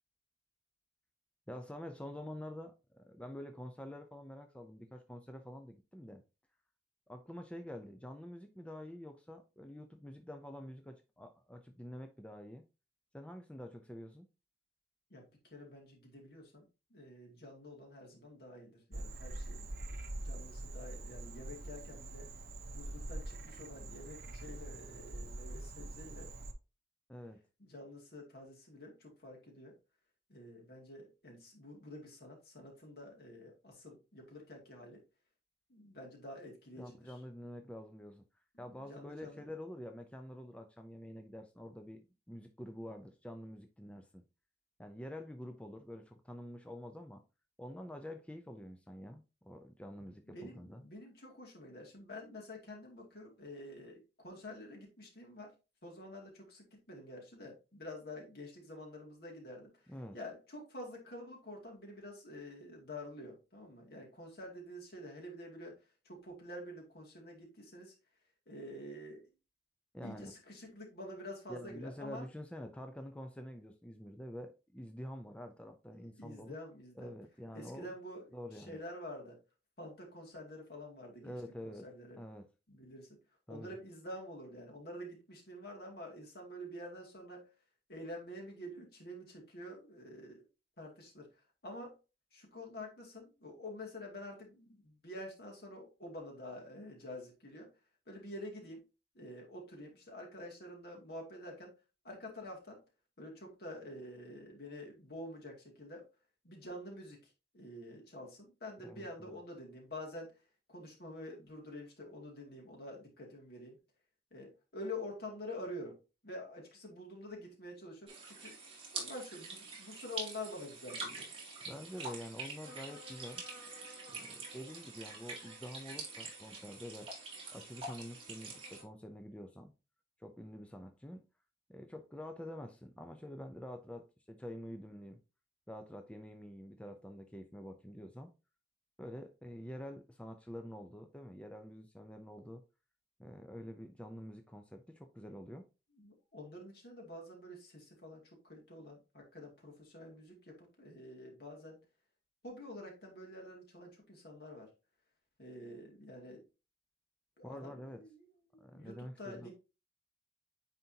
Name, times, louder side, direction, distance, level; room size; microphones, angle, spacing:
voice 1, 1.5-6.2 7.1-12.6 13.1-14.3 27.1-27.4 36.8-38.2 38.6-44.2 44.8-47.2 47.6-50.8 59.9-60.2 69.9-70.3 71.5-76.6 77.0-77.9 78.3-78.8 81.2-81.9 82.2-82.5 83.5-83.8 108.8-109.4 121.6-123.4 124.1-127.1 127.5-129.7 130.2-131.2 131.7-135.2 135.7-138.3 139.0-142.6 143.2-145.7 157.4-158.0 158.6-159.5, equal, 5° left, 0.6 m, -47 dB
voice 2, 15.1-16.6 16.9-19.7 20.2-22.3 22.7-26.3 27.6-29.7 30.3-35.0 35.7-37.2 38.5-39.4 50.0-55.5 55.8-67.9 68.5-69.3 70.0-72.3 76.0-77.1 77.5-79.4 79.8-81.4 81.6-82.2 82.7-83.2 83.5-87.5 87.9-90.5 90.8-91.3 91.6-92.0 92.3-97.7 98.1-98.8 99.1-101.8 102.0-102.8 103.2-106.1 106.4-110.4 110.7-113.8 114.3-118.6 118.9-121.3 146.0-151.8 152.4-154.7 155.4-156.4 157.4-159.5, left 1 dB, 60° left, 2.4 m, -48 dB
Frog, 18.9-26.5, right 1 dB, 60° right, 0.9 m, -44 dB
sound 1, 118.1-128.8, right 3 dB, 35° right, 2.5 m, -45 dB
9.3 x 4.1 x 2.8 m
head